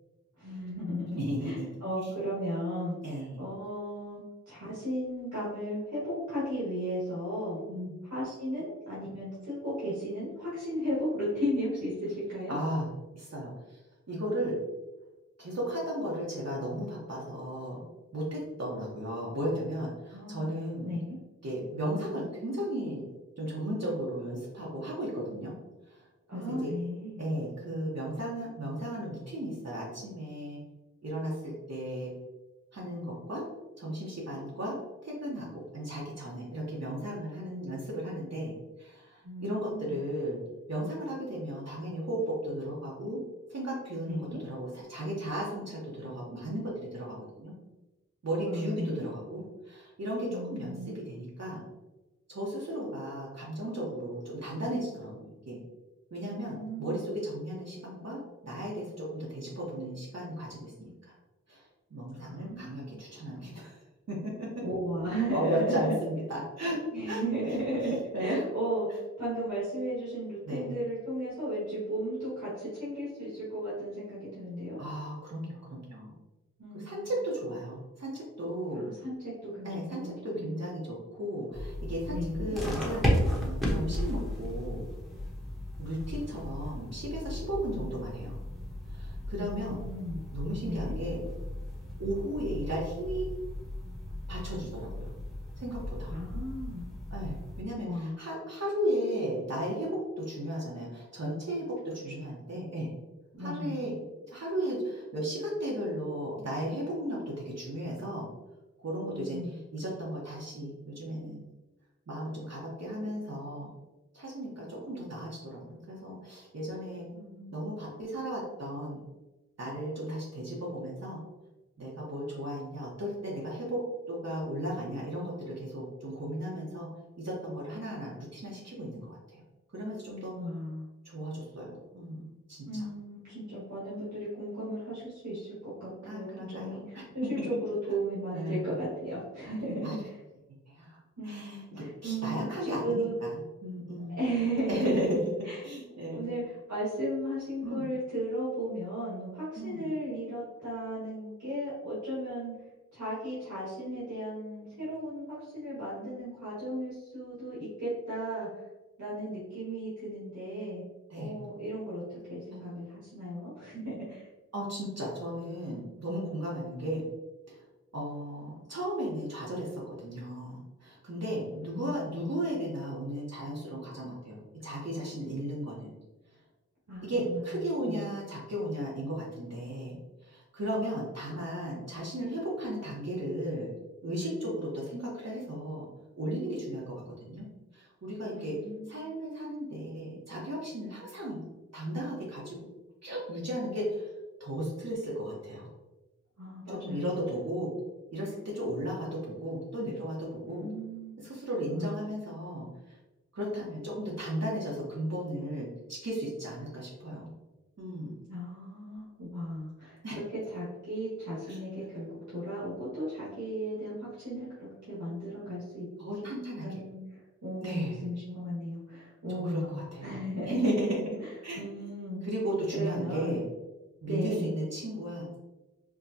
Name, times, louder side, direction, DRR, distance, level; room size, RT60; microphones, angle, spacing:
voice 1, 0.4-4.2 4.5-7.6 8.1-12.5 20.1-20.5 20.8-21.1 26.3-27.2 39.2-40.0 44.1-44.4 48.4-49.1 50.3-50.9 56.3-56.9 62.1-62.8 63.4-63.5 64.6-66.0 66.9-74.8 76.6-77.1 78.7-80.6 82.1-82.6 89.4-90.2 90.6-90.9 96.1-96.9 97.8-98.2 102.2-102.3 103.3-103.8 109.1-109.6 117.1-117.5 130.3-130.9 132.7-140.2 141.2-143.1 144.1-144.9 145.4-145.6 146.1-152.5 152.9-158.7 159.0-160.8 161.1-164.3 171.5-172.1 176.9-177.6 177.9-178.1 188.3-189.1 196.4-197.1 200.5-201.1 201.7-202.0 208.3-210.0 210.3-215.9 216.6-220.7 221.5-222.2 222.7-223.3 224.0-224.5, right 1 dB, 80° right, -10 dB, 1.5 m, -35 dB
voice 2, 1.2-1.7 3.0-3.4 7.7-7.9 12.5-12.9 13.2-13.8 14.1-14.6 15.4-17.8 18.1-21.0 21.4-23.1 23.4-25.5 25.9-26.0 26.3-26.7 27.2-30.6 31.0-32.1 32.7-33.4 33.8-34.8 35.0-40.4 40.7-43.2 43.5-47.5 48.2-51.6 52.3-55.6 56.1-61.1 61.5-61.6 61.9-63.8 64.1-64.7 65.3-66.8 67.1-67.2 68.1-68.4 70.5-70.7 74.8-76.1 76.7-78.9 79.6-84.8 85.8-88.3 88.9-89.8 90.3-91.2 92.0-93.3 94.3-95.1 95.6-96.1 97.1-102.9 103.4-104.0 104.3-108.3 108.8-111.4 112.1-113.7 114.1-117.1 117.5-119.0 119.6-121.2 121.8-126.9 127.2-129.4 129.7-130.3 131.0-132.2 132.5-132.7 136.0-137.1 138.3-138.6 139.8-139.9 140.7-141.0 141.2-143.3 143.6-144.3 144.7-145.2 145.6-146.3 147.6-147.9 149.6-149.8 161.1-161.4 164.5-167.0 167.5-167.6 167.9-175.9 177.0-180.0 180.2-183.7 184.0-185.9 186.2-187.5 187.7-188.6 188.9-191.4 191.7-192.6 193.0-194.1 194.4-195.7 196.7-197.7 198.1-200.7 201.2-203.0 203.3-207.3 207.8-208.2 210.0-210.2 211.5-211.6 216.0-216.8 217.6-218.0 219.3-220.2 220.4-221.6 222.2-223.4 224.0-225.4, right 1 dB, 60° right, -5 dB, 0.9 m, -35 dB
sound 1, 81.5-97.6, left 1 dB, ahead, 1.0 m, -35 dB
4.6 x 2.2 x 2.7 m, 1.1 s
wide cardioid pair, 60°, 29 cm